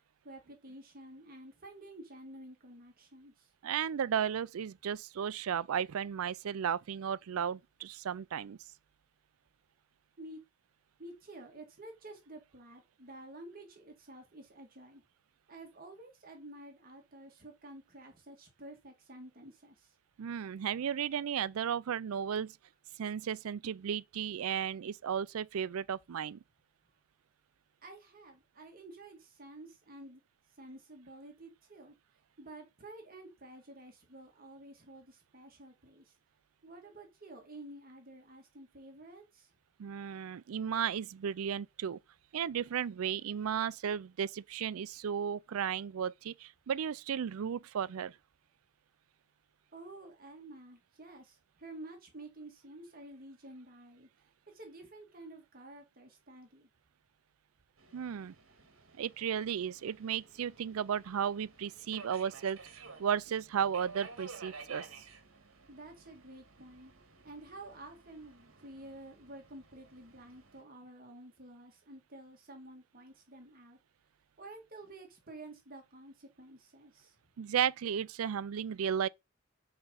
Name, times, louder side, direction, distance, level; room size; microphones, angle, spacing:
voice 1, 0.2-3.5 10.2-10.4 11.0-15.0 15.5-19.9 27.8-30.2 30.6-31.9 32.4-36.1 36.6-39.5 49.7-56.7 65.7-66.9 67.2-73.8 74.4-77.1, right 1 dB, 45° right, 2.0 m, -51 dB
voice 2, 3.6-8.6 20.2-22.6 23.0-26.4 39.8-42.0 42.3-48.2 57.9-58.3 59.0-64.9 77.4-79.1, right 8 dB, 85° right, 0.4 m, -34 dB
Subway metro underground, 57.8-70.6, right 4 dB, 70° right, 1.8 m, -53 dB
6.7 x 3.7 x 5.5 m
head